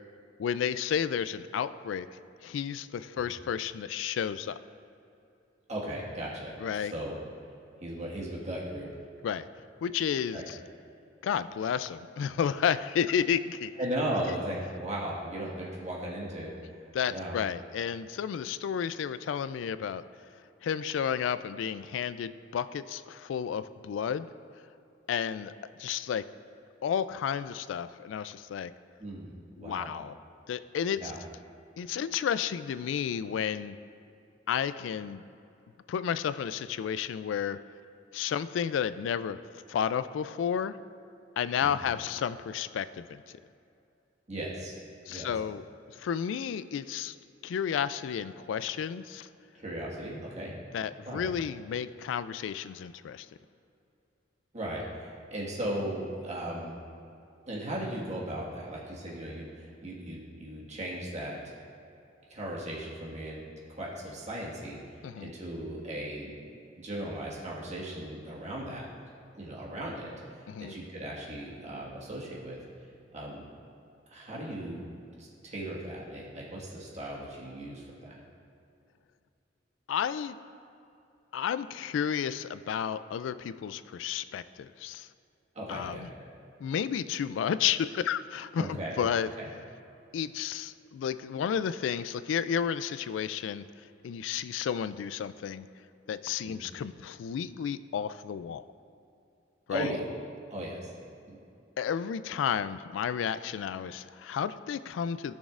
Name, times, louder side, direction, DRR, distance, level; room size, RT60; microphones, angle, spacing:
voice 1, 0.4-2.1 2.4-4.6 6.6-6.9 9.2-9.5 9.8-10.6 11.2-13.7 16.9-20.0 20.6-24.3 25.1-25.5 25.8-26.3 26.8-28.7 29.6-30.1 30.5-31.1 31.8-33.8 34.5-35.3 35.9-37.6 38.1-39.4 39.7-40.8 41.4-43.2 45.1-45.6 46.0-47.2 47.4-49.3 50.7-53.3 65.0-65.3 70.5-70.7 79.9-80.4 81.3-85.1 85.7-86.1 86.6-89.3 90.1-93.6 94.0-95.7 96.1-98.6 99.7-99.9 101.8-105.3, left 8 dB, 85° left, 15 dB, 0.3 m, -32 dB
voice 2, 5.7-7.2 7.8-8.9 10.3-10.4 13.8-16.5 17.1-17.3 29.0-29.9 31.0-31.2 41.7-41.8 44.3-44.8 45.1-45.3 49.5-50.5 51.0-51.3 54.5-56.8 57.5-61.4 62.3-64.8 65.2-66.3 66.8-68.9 69.4-70.1 70.6-72.6 73.1-73.5 74.1-74.9 75.2-78.2 85.5-86.1 88.6-88.9 89.4-89.5 96.4-96.5 99.7-100.0 100.5-100.9 101.3-101.4, right 1 dB, 40° right, -5 dB, 1.6 m, -37 dB
15.5 x 6.3 x 2.5 m, 2.6 s
head